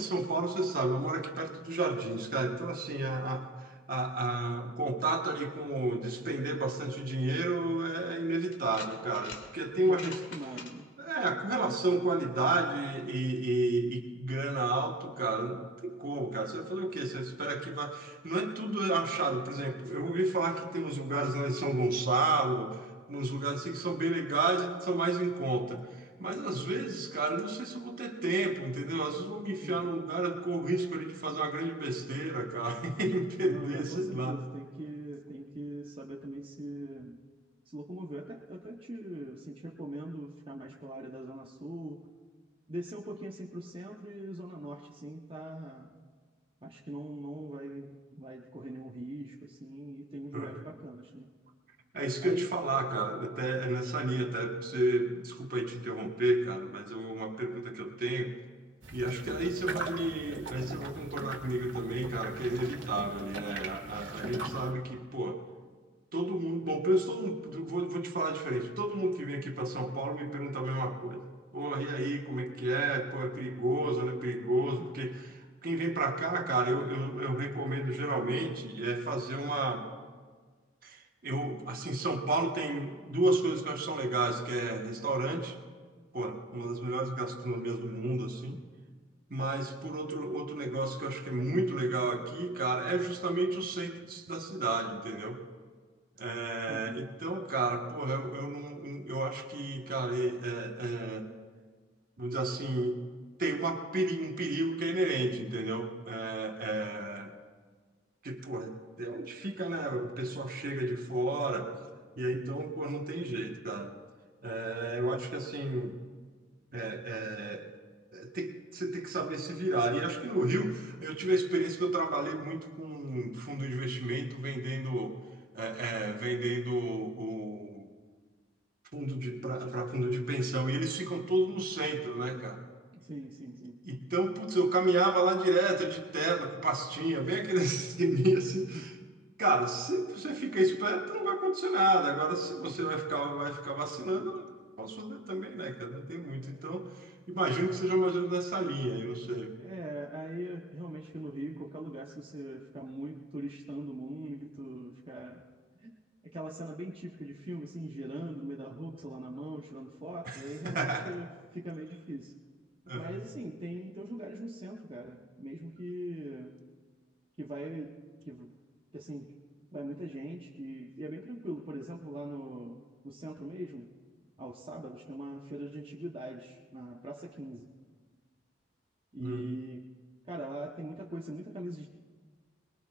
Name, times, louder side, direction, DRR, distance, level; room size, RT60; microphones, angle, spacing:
voice 1, 0.0-10.2 11.0-34.4 50.3-50.6 51.9-58.3 58.9-65.4 66.1-71.2 71.5-79.8 80.8-85.6 86.1-88.6 89.3-95.4 96.2-101.3 102.2-103.0 103.4-107.3 108.2-111.8 112.2-113.9 114.4-116.0 116.7-117.8 118.1-125.2 125.5-127.9 128.9-132.6 133.8-138.9 139.4-144.5 144.8-149.5 160.3-160.4 160.6-161.1 162.9-163.2 179.2-179.4, right 2 dB, 50° right, 3 dB, 1.2 m, -32 dB
sound 1, 7.7-7.8 8.5-9.4 9.8-10.7, left 4 dB, 85° left, 1.9 m, -44 dB
voice 2, 9.7-10.9 29.6-30.0 33.4-37.2 37.7-42.1 42.7-45.9 46.6-51.3 52.2-52.5 74.8-75.1 96.7-97.0 112.3-112.7 132.9-133.8 138.7-138.9 146.3-146.8 149.6-155.4 155.8-155.9 156.2-162.3 162.9-166.5 167.4-168.5 168.9-169.3 169.7-173.9 174.4-177.7 179.1-180.0 180.3-181.9, right 1 dB, 30° right, -1 dB, 0.9 m, -42 dB
sound 2, 58.8-64.7, right 2 dB, 90° right, 1.8 m, -41 dB
23.5 x 21.0 x 2.4 m, 1.5 s
head